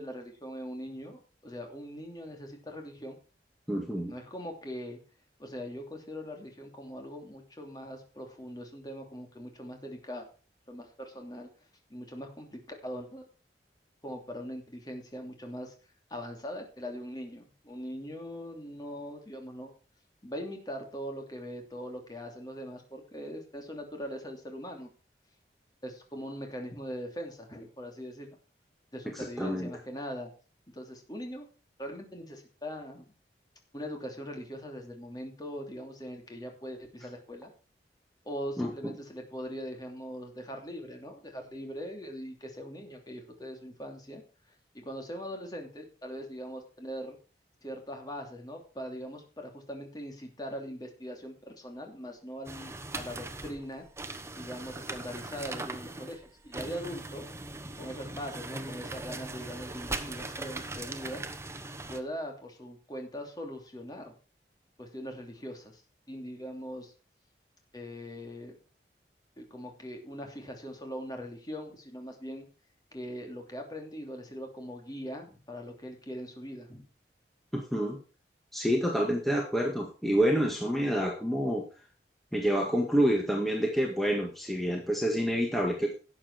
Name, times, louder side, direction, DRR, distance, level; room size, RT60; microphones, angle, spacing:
voice 1, 0.0-3.2 4.1-5.0 5.4-10.3 10.7-11.5 11.9-13.3 14.0-15.7 16.1-19.7 20.2-24.9 25.8-28.3 28.9-30.3 30.7-31.5 31.8-33.1 33.7-37.5 38.2-44.2 44.7-47.2 47.6-53.8 54.3-57.2 57.8-61.2 61.9-64.1 64.8-65.8 66.1-66.9 67.7-68.5 69.4-72.5 72.9-76.8, equal, 20° left, 3 dB, 2.8 m, -41 dB
voice 2, 3.7-4.1 29.1-29.7 38.6-38.9 77.5-78.0 78.5-81.6 82.3-85.9, equal, ahead, 0 dB, 1.8 m, -28 dB
Laser printer, 52.4-62.0, right 2 dB, 15° right, 1.0 m, -40 dB
12.0 x 8.8 x 4.7 m, 0.36 s
head